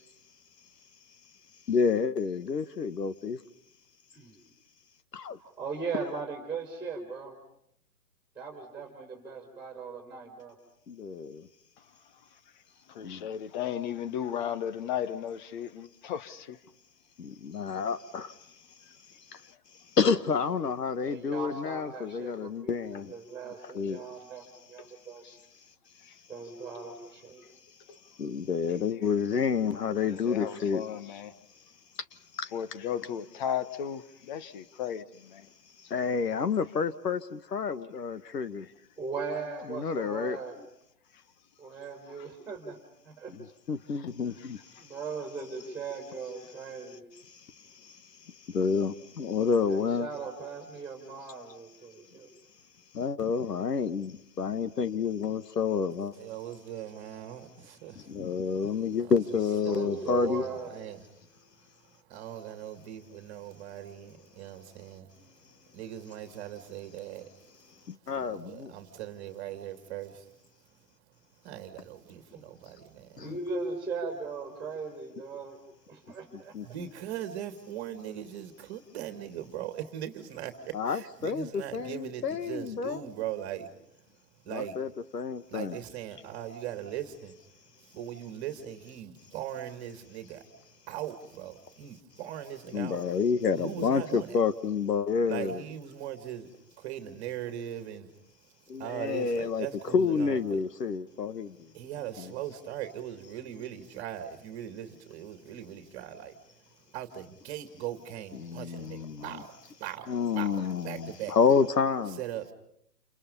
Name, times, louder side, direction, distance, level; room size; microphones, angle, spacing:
voice 1, 1.7-3.4 5.1-5.4 10.9-11.5 13.0-13.3 17.2-18.4 19.3-19.4 20.0-23.1 23.7-24.0 28.2-30.9 32.3-32.5 35.9-38.7 39.7-40.4 43.3-44.6 47.3-50.1 52.9-56.1 58.0-60.4 67.9-68.7 73.2-73.4 76.3-76.7 80.7-83.0 84.5-85.8 92.7-95.6 98.7-99.7 99.9-101.7 102.2-102.3 108.4-109.4 110.1-112.2, left 5 dB, 75° left, 1.7 m, -29 dB
voice 2, 5.4-7.4 8.4-10.6 20.4-20.5 21.0-25.3 26.3-27.4 39.0-40.6 41.6-42.8 43.0-43.3 44.8-47.1 49.7-52.3 59.7-60.8 72.1-72.4 73.2-75.6 75.9-76.5, right 4 dB, ahead, 4.4 m, -38 dB
voice 3, 12.9-16.6 25.2-25.4 26.1-26.2 30.1-31.3 32.5-35.5 38.2-38.3 42.1-42.3, left 9 dB, 30° left, 1.2 m, -35 dB
voice 4, 56.2-58.2 59.0-59.4 59.6-61.1 61.8-65.4 65.7-67.7 68.0-70.3 71.4-73.4 76.6-83.7 84.4-84.8 85.5-87.4 87.8-90.5 90.9-93.0 93.5-94.4 95.2-98.1 98.4-100.6 101.7-106.6 106.9-111.4 112.1-112.5, right 11 dB, 25° right, 2.4 m, -40 dB
29.0 x 29.0 x 5.6 m
hypercardioid pair, 140°, 49 cm